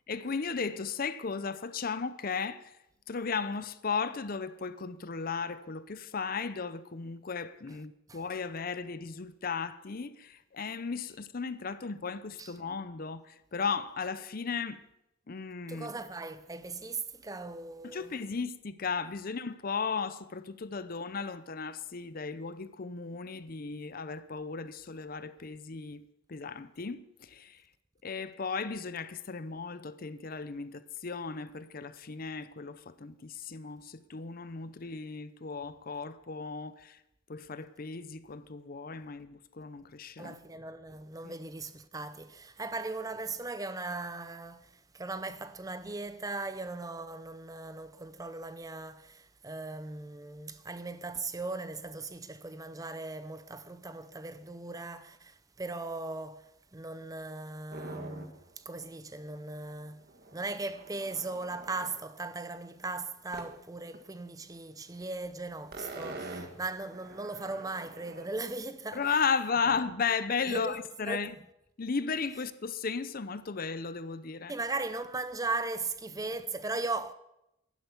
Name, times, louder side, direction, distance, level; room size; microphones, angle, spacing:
voice 1, 0.1-2.6 3.1-14.8 15.3-15.9 17.8-26.0 26.3-27.6 28.0-37.0 37.3-40.4 41.2-41.3 68.9-71.3 71.8-74.5, left 5 dB, 45° left, 0.6 m, -35 dB
voice 2, 15.7-18.1 40.2-60.0 60.3-69.1 70.5-70.8 71.1-71.2 74.5-77.1, right 3 dB, 20° right, 0.6 m, -38 dB
sound 1, 57.7-58.5 58.8-58.9 59.1-61.9 63.3-63.6 63.9-64.0 65.1-65.3 65.6-68.3, right 2 dB, 50° right, 1.6 m, -45 dB
11.5 x 11.0 x 7.1 m
head